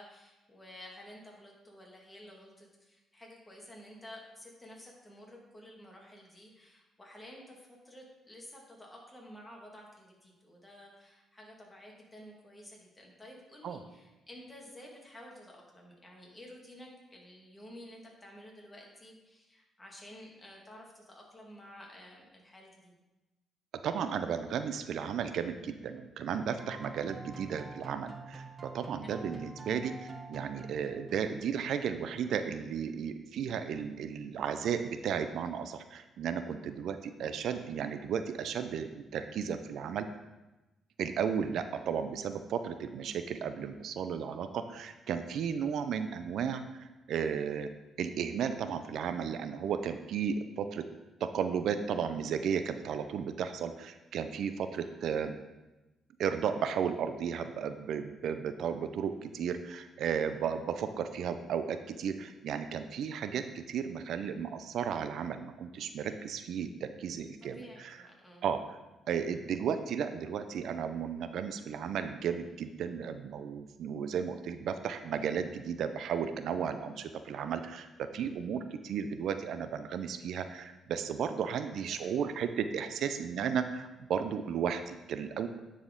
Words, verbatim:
وهل أنت غلطت والّا هي اللي غلطت؟ حاجة كويسة إن أنت سِبت نَفْسك تمُر بكل المراحل دي، وحاليًا أنت في فترة لسه بتتأقلم مع وضعك الجديد، وده حاجة طبيعية جدًا وكويسة جدًا. طيب قُل لي آه. أنت إزاي بتحاول تتأقلم؟ يعني إيه روتينك اليومي اللي أنت بتعمله دلوقتي عشان آآ تعرف تتأقلم مع آآ الحياة الجديدة؟ طبعًا أنا بانغمس في العمل جامد جدًا، وكمان بافتح مجالات جديدة في العمل، فطبعًا ده حلو. بالنسبة لي يعني آآ ده دي الحاجة الوحيدة اللي ي فيها ال العزاء بتاعي بمعنى أصح، إن أنا كنت دلوقتي أشَد يعني دلوقتي أشَد تركيزًا في العمل. الأول لأ طبعًا، بسبب فترة المشاكل قبل انفصال العلاقة، كان في نوع من أنواع آآ الإهمال طبعًا في العمل، لأن هو كان في فترة تقلُّبات طبعًا مزاجية كانت على طول بتحصل، كان في فترة إرضاء باحاول أرضيها ب ب ب بط بطُرق كتير، آآ ب بافكّر فيها بأوقات كتير، يعني كان في حاجات كتير مخل مأثّرة على العمل، ما كنتش مركّز فيه التركيز الكامل. طبيعي طبعًا، آه. آه، آآ دلوقتي لأ، دلوقتي أنا منغمس في العمل جامد جدًا، م وف وزي ما قُلت لِك بافتح مجالات جديدة، باحاول أنوّع الأنشطة في العمل، ففي أمور كتير دلوقتي أنا بانغمس فيها، بس برضه عندي شعور حتّة إحساس إن أنا برضه لوحدي، كان الأول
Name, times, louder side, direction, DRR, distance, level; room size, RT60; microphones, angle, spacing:
voice 1, 0.0-22.9 29.0-29.2 67.4-68.4 81.8-82.2, left 1 dB, 15° left, -2 dB, 1.8 m, -52 dB
voice 2, 23.8-40.1 41.0-47.7 48.0-50.8 51.2-55.4 56.2-68.0 68.4-68.8 69.1-85.5, right 7 dB, 70° right, 9 dB, 0.4 m, -34 dB
sound 1, 26.3-31.5, right 3 dB, 30° right, 0.7 m, -47 dB
9.6 x 4.2 x 3.7 m, 1.1 s
cardioid pair, 90°, 0 cm